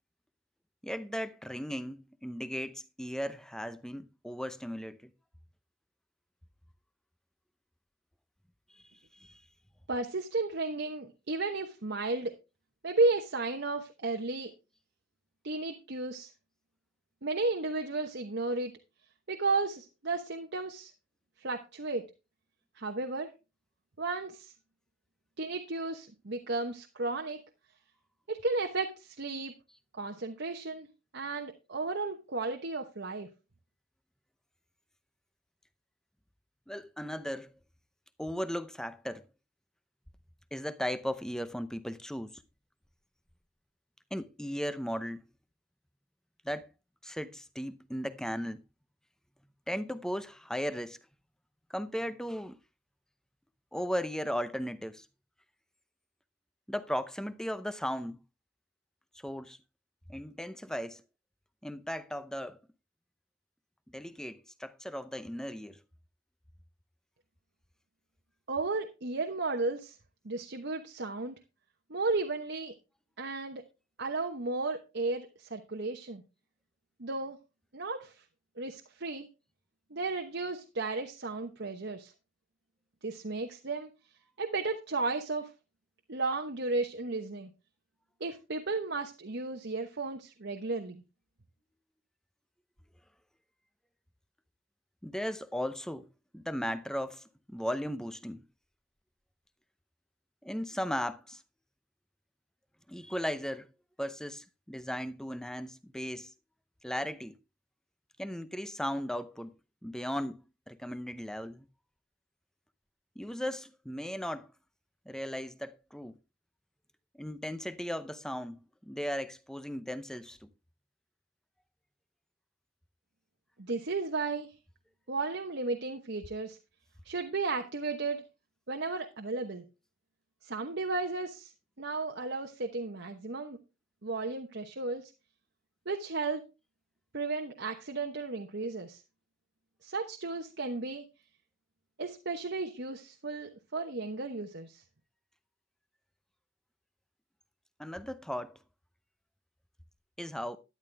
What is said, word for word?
Yet that ringing indicates ear has been overstimulated. Persistent ringing, even if mild, may be a sign of early tinnitus. Many individuals ignore it because the symptoms fluctuate. However, once tinnitus becomes chronic, it can affect sleep, concentration, and overall quality of life. Well, another overlooked factor is the type of earphone people choose. An ear model that sits deep in the canal tend to pose higher risk compared to over ear alternatives. The proximity of the sound source intensifies impact of the delicate structure of the inner ear. Our ear models distribute sound more evenly and allow more air circulation. Though not risk free, they reduce direct sound pressures. This makes them a better choice of long duration listening if people must use earphones regularly. There's also the matter of volume boosting. In some apps, equalizer purses designed to enhance bass clarity can increase sound output beyond recommended level. Users may not realize the true intensity of the sound they are exposing themselves to. This is why volume limiting features should be activated whenever available. Some devices now allow setting maximum volume thresholds, which help prevent accidental increases. Such tools can be especially useful for younger users. Another thought is how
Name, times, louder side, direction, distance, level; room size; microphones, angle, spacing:
voice 1, 0.8-5.1 8.7-8.8 9.1-9.4 36.7-37.5 38.2-39.3 40.5-42.4 44.1-45.2 46.4-46.7 47.0-48.6 49.7-51.0 51.7-52.6 53.7-55.1 56.7-58.2 59.2-59.6 60.1-61.0 61.6-62.6 63.9-65.8 95.0-96.1 96.3-98.5 100.4-101.4 102.9-103.7 104.0-106.3 106.8-107.4 108.2-109.5 109.8-111.7 113.2-114.5 115.1-116.2 117.2-120.5 147.8-148.6 150.2-150.6, equal, 5° left, 0.7 m, -36 dB
voice 2, 9.9-12.3 12.8-14.5 15.4-16.3 17.2-18.8 19.3-20.9 21.4-22.0 22.8-23.3 24.0-24.5 25.4-27.4 28.3-29.5 30.0-30.9 31.1-33.3 68.5-70.0 70.2-71.4 71.9-72.7 73.2-73.6 74.0-76.2 77.0-77.4 77.7-78.1 78.6-79.3 79.9-82.1 83.0-83.9 84.4-85.5 86.1-87.5 88.2-91.0 123.6-124.5 125.1-126.6 127.0-128.2 128.7-129.6 130.4-131.5 131.8-133.6 134.0-135.1 135.9-136.4 137.1-139.0 139.8-141.0 142.0-144.8, right 3 dB, 60° right, 1.1 m, -34 dB
12.5 x 10.5 x 3.4 m
head